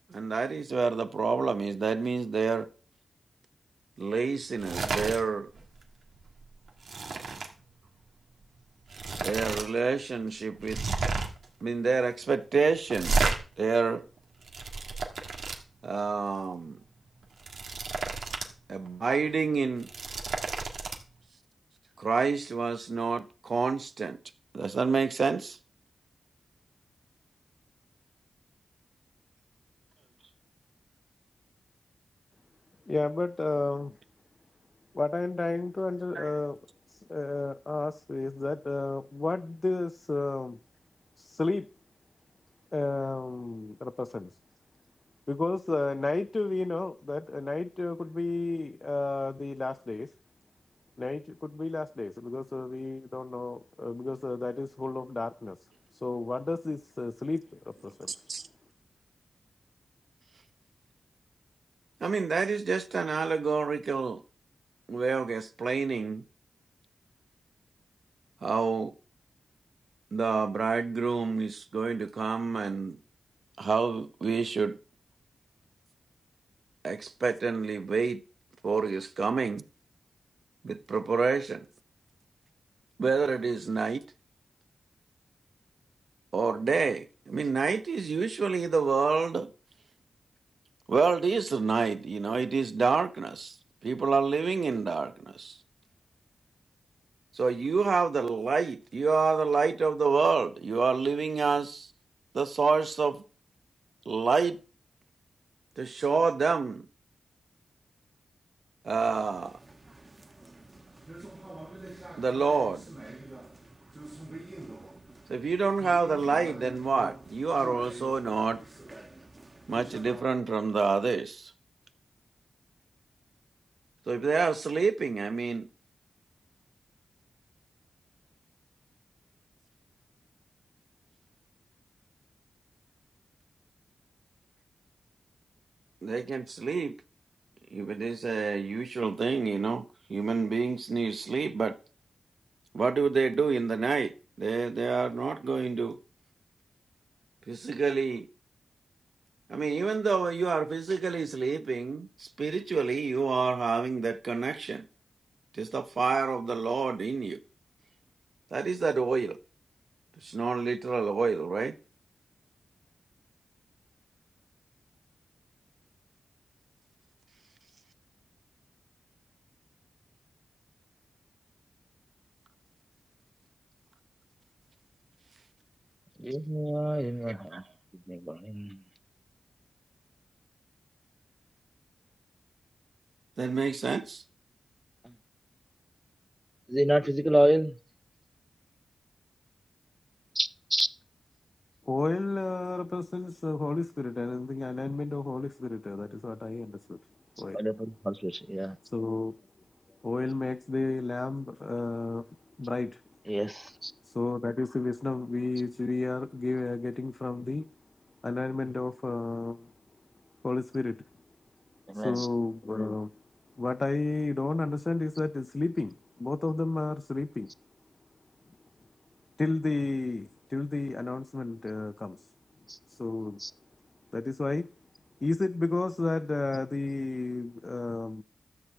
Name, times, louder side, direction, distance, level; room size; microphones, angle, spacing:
voice 1, 0.1-2.7 4.0-5.5 9.2-10.8 11.6-13.2 13.6-14.0 15.8-16.8 18.7-19.9 22.0-24.2 24.5-25.6 36.1-36.2 58.1-58.4 62.0-64.2 64.9-66.2 68.4-68.9 70.1-73.0 73.6-74.8 76.8-78.2 78.6-79.6 80.6-81.6 83.0-84.0 86.3-89.5 90.9-93.5 93.8-95.6 97.3-101.9 102.3-103.2 104.1-104.6 105.8-106.9 108.8-109.6 112.2-112.8 115.3-118.6 119.7-121.5 124.1-125.7 136.0-136.9 137.7-141.8 142.7-144.1 144.4-146.0 147.5-148.3 149.5-154.9 155.6-157.4 158.5-159.4 160.2-161.7 177.5-177.6 183.4-184.2, right 5 dB, 65° right, 0.8 m, -28 dB
sound 1, 4.5-5.2 5.5-5.8 6.2-7.5 8.4-8.5 8.9-9.6 10.0-10.1 10.6-11.4 12.9-13.4 14.2-15.6 17.2-18.5 18.9-19.0 19.7-21.0, right 4 dB, 90° right, 2.0 m, -31 dB
voice 2, 32.9-34.0 34.9-36.6 36.9-40.6 41.2-41.7 42.7-44.4 45.3-50.1 51.0-55.6 56.0-58.3 191.9-197.0 197.4-197.6 198.8-199.3 200.0-202.3 202.6-203.0 204.0-207.7 208.2-209.7 210.4-211.0 211.9-213.1 213.6-217.5 219.4-222.3 222.9-223.4 224.1-224.7 225.2-228.2, left 3 dB, 35° left, 0.6 m, -32 dB
sound 2, 108.9-120.2, right 2 dB, 30° right, 1.3 m, -46 dB
voice 3, 176.2-177.6 178.1-178.8 186.7-187.8 190.4-190.9 197.5-198.8 203.3-203.9 211.9-212.3 222.7-222.8 223.4-223.5, right 1 dB, 10° right, 0.6 m, -28 dB
13.0 x 4.8 x 7.8 m
cardioid pair, 70°, 0 cm